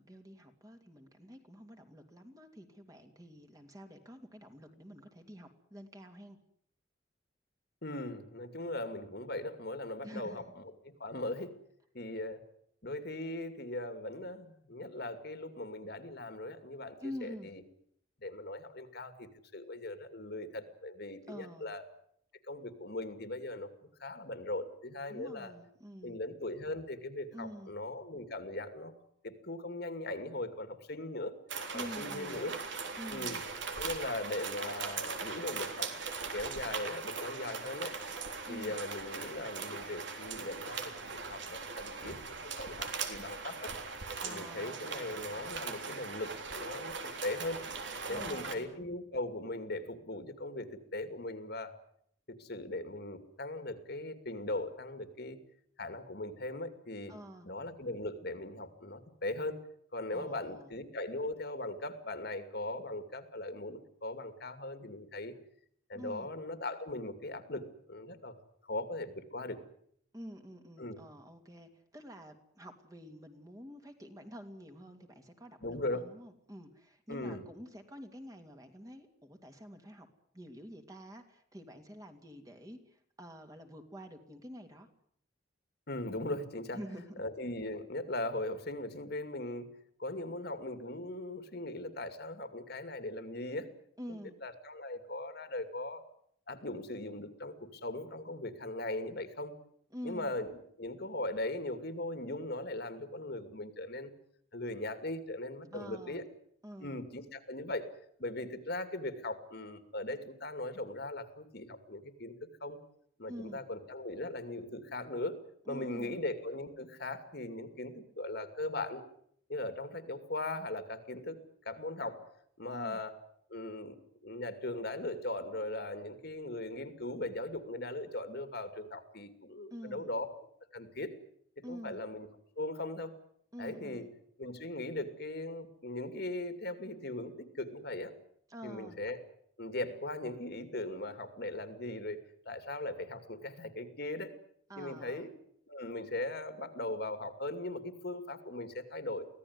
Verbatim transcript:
Kêu đi học á, thì mình cảm thấy cũng hông có động lực lắm á, thì theo bạn thì làm sao để có một cái động lực để mình có thể đi học lên cao hen? Ừm, nói chung là mình cũng vậy đó, mỗi lần mà bắt đầu học một cái khóa mới thì, ờ, đôi khi thì, ờ, vẫn, ơ nhất là cái lúc mà mình đã đi làm rồi á, như bạn chia sẻ Ừm. thì để mà nói học lên cao thì thực sự bây giờ rất lười thật. Bởi vì thứ nhất Ờ. là cái công việc của mình thì bây giờ nó cũng khá là bận rộn, thứ hai Đúng nữa là rồi, mình ừm. lớn tuổi hơn thì cái việc học Ừm. nó mình cảm giác nó tiếp thu không nhanh nhạy như hồi còn học sinh nữa, còn Ừm, sinh viên ừm, nữa. ừm. Ừm, cho nên là để mà giữ được việc học kéo dài được lâu dài hơn á, thì, Ừm. ờ, mình nghĩ là mình để nhìn nhận ra được cái việc học nó cần thiết, chứ không phải là học vì bằng cấp á. Thì mình thấy Ờ. cái này nó là một cái động lực nó thực tế hơn. Nếu mà mình thấy Ờ. cái nhu cầu của mình để phục vụ cho công việc thực tế của mình và thực sự để mình tăng được cái trình độ, tăng được cái khả năng của mình thêm ấy, thì Ờ. đó là cái động lực để mình học nó thực tế hơn. Còn nếu mà bạn Ồ. cứ chạy đua theo bằng cấp, bạn này có bằng cấp và lại muốn có bằng cao hơn thì mình thấy, à, Ừm. đó nó tạo cho mình một cái áp lực, ừm, rất là khó có thể vượt qua được. Ừm, ừm, ừm, Ừm. ờ, ô kê. Tức là học vì mình muốn phát triển bản thân nhiều hơn thì bạn sẽ có động Đúng lực rồi đó. hơn, đúng hông? Ừm, nhưng mà Ừm. cũng sẽ có những cái ngày mà bạn cảm thấy "Ủa, tại sao mình phải học nhiều dữ vậy ta?" á, thì bạn sẽ làm gì để, ờ, gọi là, vượt qua được những cái ngày đó? Ừm, đúng rồi, chính xác. Ờ, thì nhất là hồi học sinh và sinh viên mình có nhiều môn học mình cũng suy nghĩ là tại sao học những cái này để làm gì á? Không biết Ừm. là sau này có ra đời có áp dụng, sử dụng được trong cuộc sống, trong công việc hàng ngày như vậy không? Nhưng Ừm. mà những câu hỏi đấy nhiều khi vô hình dung nó lại làm cho con người của mình trở nên lười nhác đi, trở nên mất động lực đi Ờ, á. Ừm, ừm. chính xác là như vậy. Bởi vì thực ra cái việc học, ừm, ở đây chúng ta nói rộng ra là không chỉ học những cái kiến thức không, mà chúng Ừm. ta còn trang bị rất là nhiều thứ khác nữa. Mà mình nghĩ Ừm. để có những thứ khác thì những kiến thức, gọi là, cơ bản như ở trong sách giáo khoa hay là các kiến thức, các môn học Ừm. mà, ừm, nhà trường đã lựa chọn, rồi là những cái người nghiên cứu về giáo dục người đã lựa chọn đưa vào trường học thì cũng ở đâu Ừm. đó cũng là cần thiết, chứ không phải Ừm. là mình học suông không đâu. Đấy, Ừm, thì ừm. mình suy nghĩ được cái những cái theo cái chiều hướng tích cực như vậy á, thì mình Ờ. sẽ, ừm, dẹp qua những cái ý tưởng mà học để làm gì, rồi tại sao lại phải học những cái này cái kia đấy. Thì mình Ờ, thấy, ờ. ừm, mình sẽ bắt đầu vào học hơn, nhưng mà cái phương pháp của mình sẽ thay đổi.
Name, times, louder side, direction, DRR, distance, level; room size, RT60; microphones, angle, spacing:
voice 1, 0.0-6.4 10.0-10.4 17.0-17.5 21.3-21.7 25.1-26.2 27.3-27.7 31.7-32.4 33.0-33.4 38.5-38.8 44.2-45.0 48.1-48.8 57.1-57.5 60.1-60.7 65.9-66.3 70.1-80.1 80.3-84.9 86.7-87.0 94.0-94.3 99.9-100.3 105.7-106.2 106.6-107.0 113.3-113.6 115.7-116.2 122.7-123.0 129.7-130.1 131.6-132.0 133.5-134.1 138.5-139.0 144.7-145.3, equal, 20° right, 5 dB, 2.7 m, -48 dB
voice 2, 7.8-11.5 11.9-12.4 12.8-17.6 18.2-21.8 22.5-23.7 24.0-25.5 26.0-28.9 29.2-31.4 31.7-32.5 33.1-33.4 33.8-35.9 36.3-37.9 38.5-42.2 42.4-43.7 44.2-47.0 47.2-47.6 48.1-51.7 52.3-55.4 55.8-57.1 57.4-59.6 59.9-65.3 65.9-68.3 68.6-69.6 70.8-71.0 75.6-76.1 77.1-77.4 85.9-86.8 87.2-89.7 90.0-93.7 94.1-96.0 96.5-99.5 100.0-104.1 104.5-106.2 106.8-107.9 108.2-112.3 112.6-112.8 113.2-115.4 115.7-119.0 119.5-122.2 122.6-123.2 123.5-130.3 130.7-131.1 131.7-132.3 132.6-133.1 133.6-134.1 134.4-138.1 138.6-139.2 139.6-142.2 142.5-144.3 144.8-145.3 145.7-149.3, left 2 dB, 55° left, 9 dB, 2.4 m, -39 dB
Rain on Veranda, 31.5-48.6, right 4 dB, 65° right, 3.7 m, -40 dB
24.5 x 17.0 x 9.7 m, 0.68 s
head